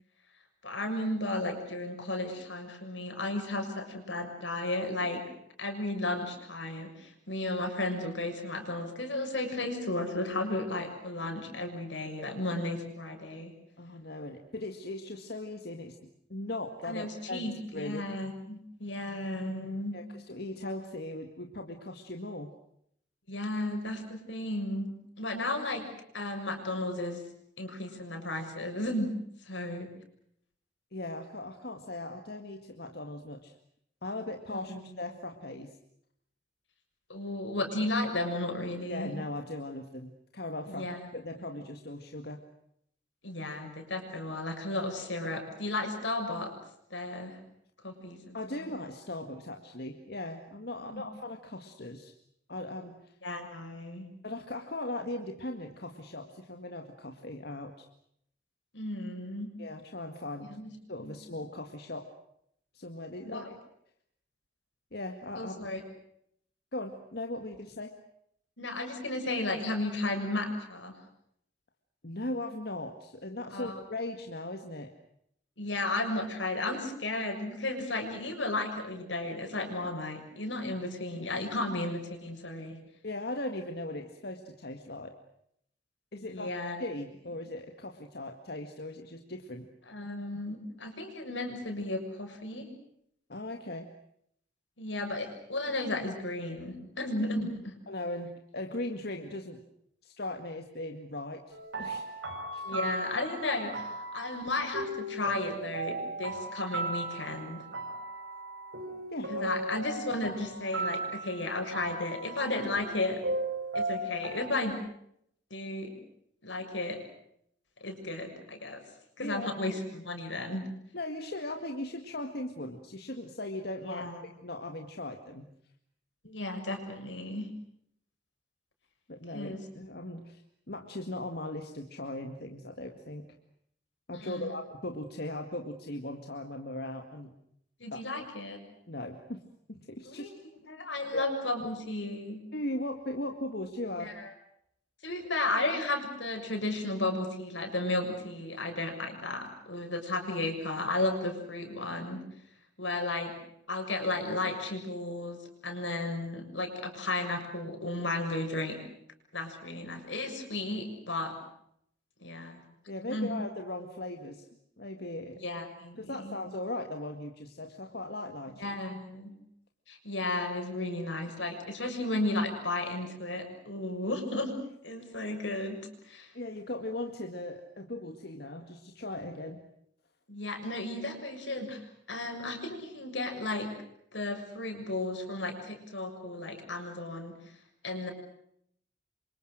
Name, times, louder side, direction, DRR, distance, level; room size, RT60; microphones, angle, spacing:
voice 1, 0.6-5.2 5.6-13.5 16.8-20.0 23.3-24.9 25.2-25.9 26.1-27.2 27.6-29.1 29.5-29.9 34.7-34.8 37.1-39.1 40.7-41.0 43.2-46.5 46.9-47.4 47.8-48.4 50.7-51.0 53.2-54.1 58.7-59.5 60.5-60.7 61.0-61.1 63.2-63.5 65.3-65.8 68.6-70.9 73.5-73.8 75.6-82.8 86.2-86.8 89.9-92.7 94.8-97.7 102.6-107.6 109.3-113.2 113.7-114.8 115.5-115.9 116.4-117.0 117.8-118.8 119.2-120.7 123.9-124.1 126.2-127.5 129.3-129.6 134.2-134.5 137.8-138.6 140.0-142.4 144.0-144.3 145.0-152.2 152.8-153.3 153.7-155.4 155.6-158.8 159.3-161.4 162.2-162.6 163.1-163.3 165.4-166.4 168.6-169.3 169.9-174.6 174.8-175.8 176.1-176.3 180.3-181.8 182.1-183.7 184.1-187.3 187.8-188.1, left 2 dB, 80° left, 5 dB, 6.9 m, -34 dB
voice 2, 13.8-18.1 19.9-22.5 30.9-33.6 34.0-35.7 38.9-42.4 48.3-52.1 52.5-53.1 54.2-57.9 59.6-60.5 60.9-62.1 62.7-63.6 64.9-65.7 66.7-68.0 72.0-74.9 83.0-85.2 86.1-89.7 93.3-93.9 97.9-99.6 100.0-102.1 102.5-102.8 109.1-109.5 119.2-119.8 120.9-125.5 129.1-130.4 130.7-133.3 134.1-137.3 137.9-138.0 138.9-139.4 139.7-140.3 141.1-141.3 142.5-144.1 162.9-164.5 164.8-165.4 166.0-168.8 176.3-179.6, left 1 dB, 60° left, 5 dB, 2.0 m, -38 dB
sound 1, 101.5-114.6, right 2 dB, 90° right, 6.2 m, -37 dB
28.5 x 26.0 x 6.5 m, 0.71 s
head